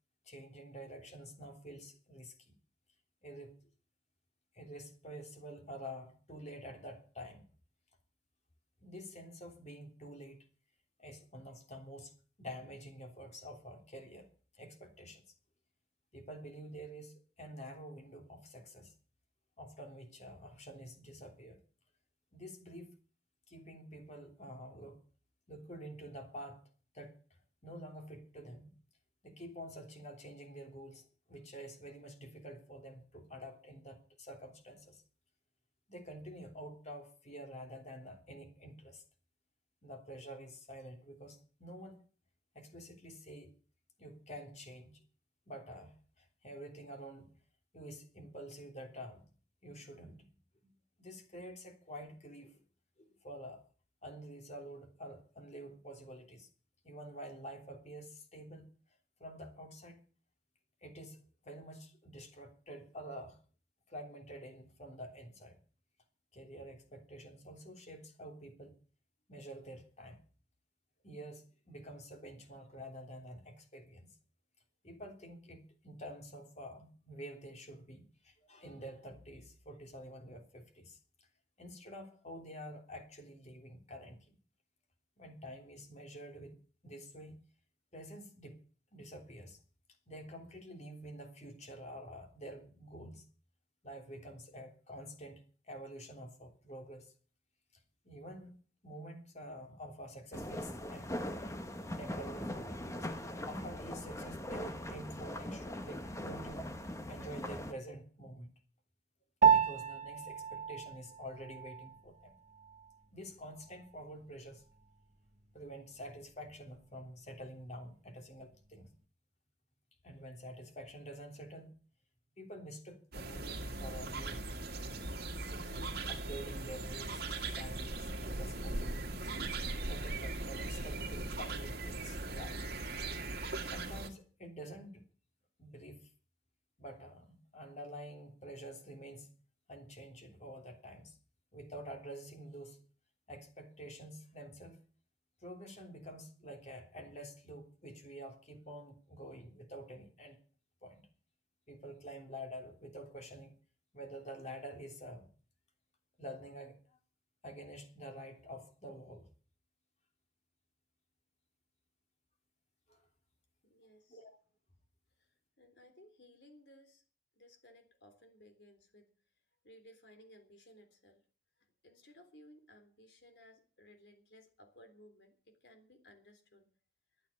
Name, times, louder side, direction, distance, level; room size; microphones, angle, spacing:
voice 1, 0.2-2.5 3.2-3.6 4.5-7.4 8.8-10.4 11.0-12.1 12.4-14.3 14.5-15.2 16.1-18.9 19.6-21.6 22.3-22.9 23.5-25.0 25.5-26.7 26.9-27.2 27.6-28.7 29.2-35.0 35.9-39.0 39.8-42.0 42.5-43.5 44.0-45.0 45.5-47.3 47.7-49.3 49.6-50.3 50.6-50.7 51.0-52.6 53.0-53.6 54.0-56.5 56.8-58.7 59.2-60.0 60.8-63.4 63.9-65.6 66.3-68.7 69.3-70.2 71.0-74.1 74.8-81.3 81.6-84.3 85.2-87.4 87.9-88.6 88.9-89.6 90.1-93.2 93.8-97.1 98.0-101.1 102.0-103.1 103.4-106.8 107.1-108.5 109.4-112.3 113.1-114.6 115.5-118.9 120.0-121.8 122.4-124.5 125.5-127.3 127.6-129.3 129.9-132.7 133.6-135.0 135.6-136.1 136.8-139.4 139.7-141.2 141.5-142.8 143.3-144.8 145.4-150.4 150.8-151.1 151.7-153.5 153.9-155.3 156.2-156.8 157.4-159.3 162.9-163.1 164.1-164.3, equal, 40° left, 3.3 m, -48 dB
sound 1, 100.3-107.7, left 1 dB, 20° left, 1.4 m, -41 dB
Piano, 109.4-119.0, right 7 dB, 45° right, 1.0 m, -35 dB
sound 2, 123.1-134.1, right 2 dB, 65° right, 2.1 m, -39 dB
voice 2, 163.6-164.2 165.2-165.3 165.6-167.0 167.4-169.1 169.6-171.3 171.8-176.7, equal, 80° left, 3.6 m, -60 dB
12.5 x 9.0 x 8.4 m
head